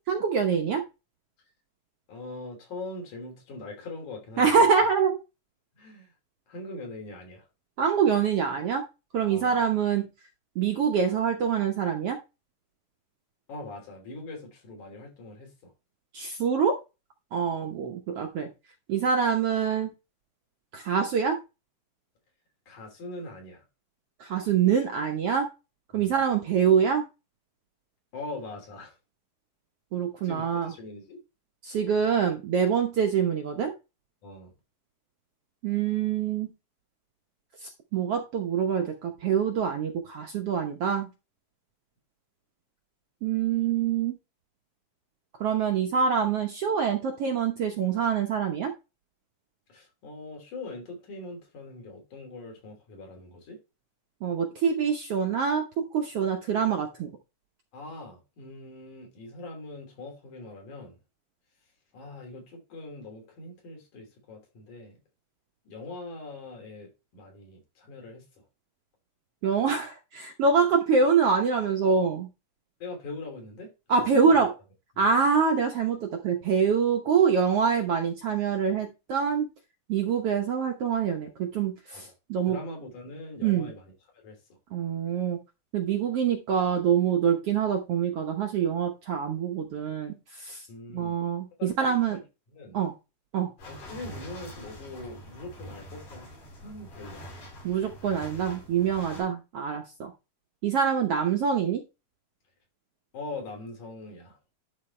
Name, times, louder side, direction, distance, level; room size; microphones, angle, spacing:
voice 1, 0.1-0.8 4.4-5.2 7.8-8.8 9.1-10.1 10.5-12.2 16.1-16.8 17.3-18.5 18.9-19.9 20.7-21.4 24.2-25.5 25.9-27.0 29.9-30.7 31.6-33.7 35.6-36.5 37.6-41.1 43.2-44.1 45.4-48.7 54.2-57.1 69.4-72.3 73.9-74.5 75.0-79.5 79.9-82.6 83.4-83.7 84.7-85.4 85.7-90.7 90.9-92.2 92.7-92.9 93.3-93.5 97.6-100.1 100.6-101.8, right 6 dB, 65° right, 1.6 m, -25 dB
voice 2, 2.1-4.7 5.8-6.1 6.5-7.5 9.3-9.6 13.5-15.7 22.7-23.6 25.9-26.2 28.1-29.0 30.2-31.2 34.2-34.5 49.7-53.6 57.7-61.0 61.9-65.0 65.7-68.4 72.8-74.5 74.9-75.0 81.9-82.1 82.5-83.8 84.2-84.6 90.7-91.1 91.6-92.2 92.5-92.8 93.7-97.3 103.1-104.4, left 2 dB, 65° left, 4.4 m, -42 dB
sound 1, 93.6-99.2, equal, 85° left, 5.6 m, -45 dB
11.0 x 4.0 x 4.4 m
omnidirectional pair, 3.8 m